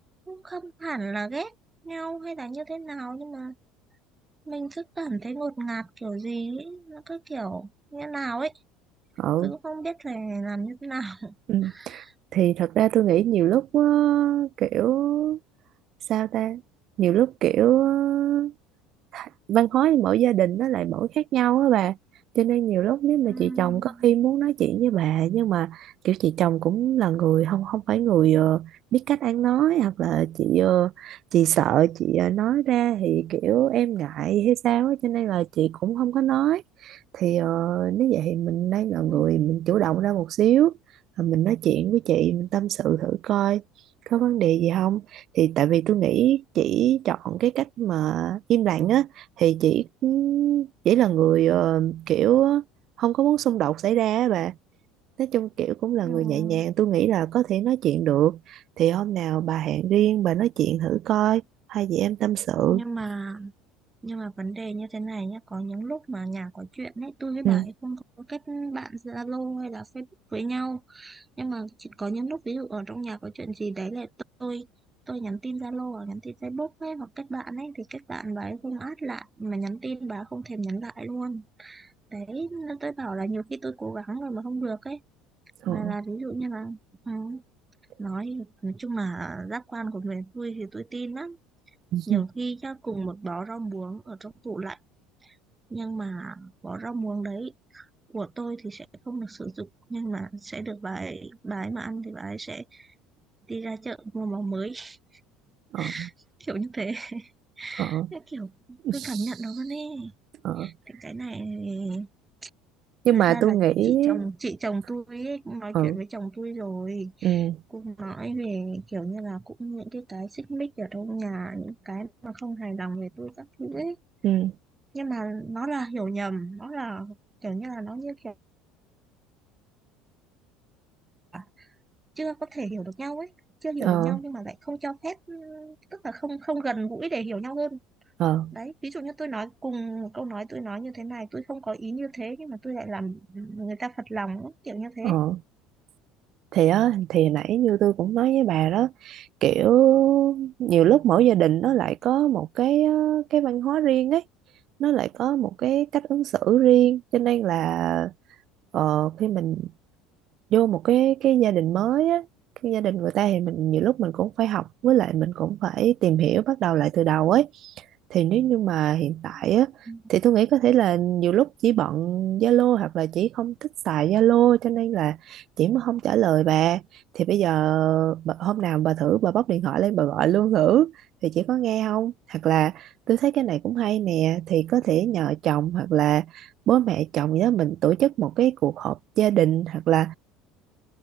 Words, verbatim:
Cũng không hẳn là ghét nhau hay là như thế nào, nhưng mà mình cứ cảm thấy ngột ngạt kiểu gì ấy, nó cứ kiểu như nào ấy, Ừ. cứ không biết phải làm như thế nào. Ừ. Thì thật ra tôi nghĩ nhiều lúc á, kiểu sao ta, nhiều lúc kiểu văn hóa mỗi gia đình nó lại mỗi khác nhau á bà, cho nên nhiều lúc nếu mà chị chồng có Ừm, khi muốn nói chuyện với bà, nhưng mà kiểu chị chồng cũng là người không không phải người ờ, biết cách ăn nói, hoặc là chị ờ, chị sợ chị ờ, nói ra thì kiểu em ngại hay sao á, cho nên là chị cũng không có nói. Thì ờ, nếu vậy thì mình đang là người ừm, mình chủ động ra một xíu, và mình nói chuyện với chị, mình tâm sự thử coi có vấn đề gì không. Thì tại vì tôi nghĩ chỉ chọn cái cách mà im lặng á, thì chỉ chỉ là người ờ, kiểu không có muốn xung đột xảy ra á bà. Nói chung kiểu cũng là người nhẹ ừm. nhàng, tôi nghĩ là có thể nói chuyện được. Thì hôm nào bà hẹn riêng bà nói chuyện thử coi, hai chị em tâm sự. nhưng mà nhưng mà vấn đề như thế này nhá, có những lúc mà nhà có chuyện ấy, tôi với bà Ừ. ấy không có kết bạn Zalo hay là Facebook với nhau, nhưng mà chỉ có những lúc ví dụ ở trong nhà có chuyện gì đấy là tôi tôi nhắn tin Zalo hoặc nhắn tin Facebook ấy, hoặc kết bạn ấy, thì kết bạn bà ấy không add lại, mà nhắn tin bà ấy không thèm nhắn lại luôn. Đấy nên tôi bảo là nhiều khi tôi cố gắng rồi mà không được ấy, Ờ. mà là ví dụ như là ừ, nói nói chung là giác quan của người tôi thì tôi tin lắm. Nhiều khi nhá, cùng một bó rau muống ở trong tủ lạnh, nhưng mà bó rau muống đấy của tôi thì sẽ không được sử dụng, nhưng mà sẽ được bà ấy, bà ấy mà ăn thì bà ấy sẽ đi ra chợ mua bó mới. Ờ. Kiểu như thế. Ờ. Cái kiểu tôi cảm nhận đó luôn ấy. Ờ. Thì cái này thì Nhưng thật mà ra tôi là nghĩ. chị chồng chị chồng tôi ấy, cũng nói chuyện Ừ. với chồng tôi rồi, Ừ. cũng nói về kiểu như là cũng những cái cái xích mích ở trong nhà, những cái mà không hài lòng về tôi các thứ ấy, Ừ. nhưng mà nó là hiểu nhầm, nó là kiểu như là nó như kiểu chưa có thể hiểu được nhau ấy, chưa hiểu được Ờ. nhau nhưng mà lại không cho phép, tức là không không gần gũi để hiểu nhau hơn. Ờ. Đấy, ví dụ như tôi nói cùng một câu nói, tôi nói như thế này, tôi không có ý như thế, nhưng mà tôi lại làm người ta phật lòng ấy, kiểu như thế. Ờ. Thì á, thì nãy như tôi cũng nói với bà đó, kiểu nhiều lúc mỗi gia đình nó lại có một cái ờ, cái văn hóa riêng ấy, nó lại có một cái cách ứng xử riêng, cho nên là ờ, khi mình vô một cái cái gia đình mới á, cái gia đình người ta, thì mình nhiều lúc mình cũng phải học, với lại mình cũng phải tìm hiểu bắt đầu lại từ đầu ấy. Thì nếu như mà hiện tại á, thì tôi nghĩ có thể là nhiều lúc chỉ bận Zalo, hoặc là chỉ không thích xài Zalo, cho nên là chỉ mới không trả lời bà. Thì bây giờ bà, hôm nào bà thử bà bóc điện thoại lên bà gọi luôn thử, thì chỉ có nghe không, hoặc là tôi thấy cái này cũng hay nè, thì có thể nhờ chồng hoặc là bố mẹ chồng gì đó mình tổ chức một cái cuộc họp gia đình, hoặc là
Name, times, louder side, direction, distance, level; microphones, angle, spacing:
voice 1, 0.3-1.5 1.8-3.6 4.5-8.5 9.4-11.4 11.6-12.0 23.2-24.0 39.0-39.4 56.0-56.7 62.7-63.5 64.0-74.1 74.4-74.7 75.1-85.0 85.7-86.8 87.0-87.4 88.0-91.4 92.1-94.8 95.2-95.3 95.7-102.9 103.5-105.0 105.8-106.1 106.4-107.3 107.6-110.1 110.6-112.1 112.4-112.5 113.1-113.6 113.8-117.4 117.7-124.0 124.9-127.2 127.4-128.3 131.3-131.7 132.2-133.3 133.6-137.8 138.5-145.2 169.3-169.5 169.9-170.0, right 3 dB, 20° right, 4.2 m, -33 dB
voice 2, 9.2-9.5 11.5-12.0 12.3-15.4 16.1-16.6 17.0-18.5 19.1-22.0 22.3-40.7 41.2-43.6 44.1-52.6 53.0-54.5 55.2-61.4 61.7-62.8 67.4-67.7 85.6-86.0 91.9-92.2 105.7-106.1 107.8-108.1 108.8-109.1 110.4-110.7 113.0-114.2 115.7-116.0 117.2-117.6 124.2-124.5 133.8-134.2 138.2-138.6 145.0-145.4 146.5-154.2 154.8-158.1 158.7-159.7 160.5-162.3 162.6-167.7 168.1-169.7 170.1-176.8 177.1-180.9 181.2-190.1, right 12 dB, 50° right, 1.1 m, -22 dB
supercardioid pair, 105°, 0 cm